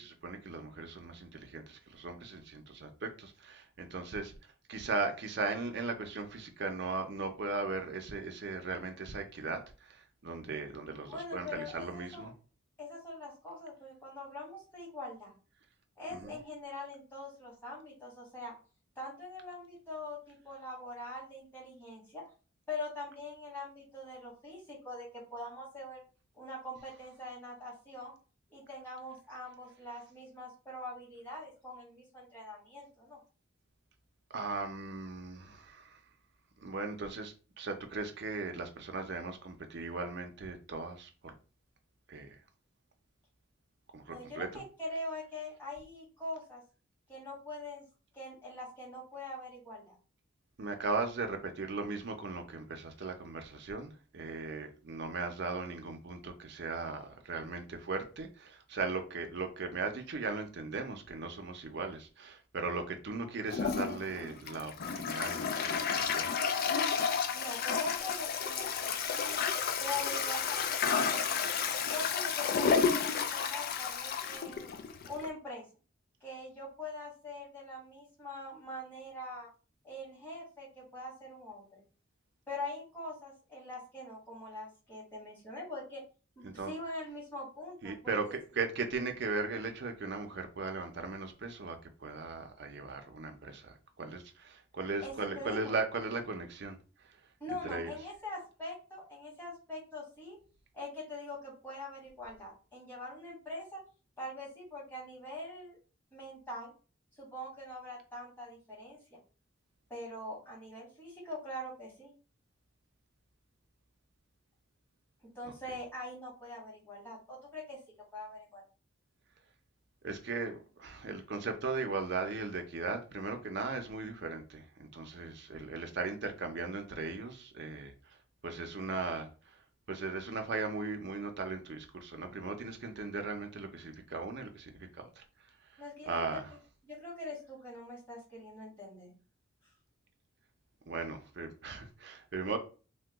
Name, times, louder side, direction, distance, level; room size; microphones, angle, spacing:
voice 1, 0.0-4.3 4.7-12.3 16.1-16.3 34.3-36.0 36.6-41.3 42.1-42.4 43.9-44.6 50.6-66.3 69.6-69.8 86.4-86.7 87.8-96.8 97.6-97.9 115.4-115.5 120.0-128.2 128.4-129.6 129.9-135.2 135.7-136.5 140.9-142.6, right 3 dB, 55° right, 0.6 m, -38 dB
voice 2, 11.1-12.3 12.8-15.3 16.0-18.5 19.0-22.2 22.7-26.0 26.3-28.1 28.5-33.2 44.1-46.6 47.1-47.8 48.1-50.0 63.2-63.3 67.3-69.4 69.8-71.4 71.8-74.7 75.1-75.7 76.2-79.5 79.8-81.8 82.5-86.0 86.4-88.3 95.0-95.7 97.4-100.4 100.7-103.8 104.2-105.8 106.1-106.7 107.2-109.0 109.9-112.1 115.4-117.8 118.1-118.6 135.8-136.4 136.8-139.1, left 2 dB, 10° left, 1.7 m, -43 dB
Toilet flush, 63.5-75.3, left 6 dB, 50° left, 0.3 m, -32 dB
2.9 x 2.2 x 3.4 m
head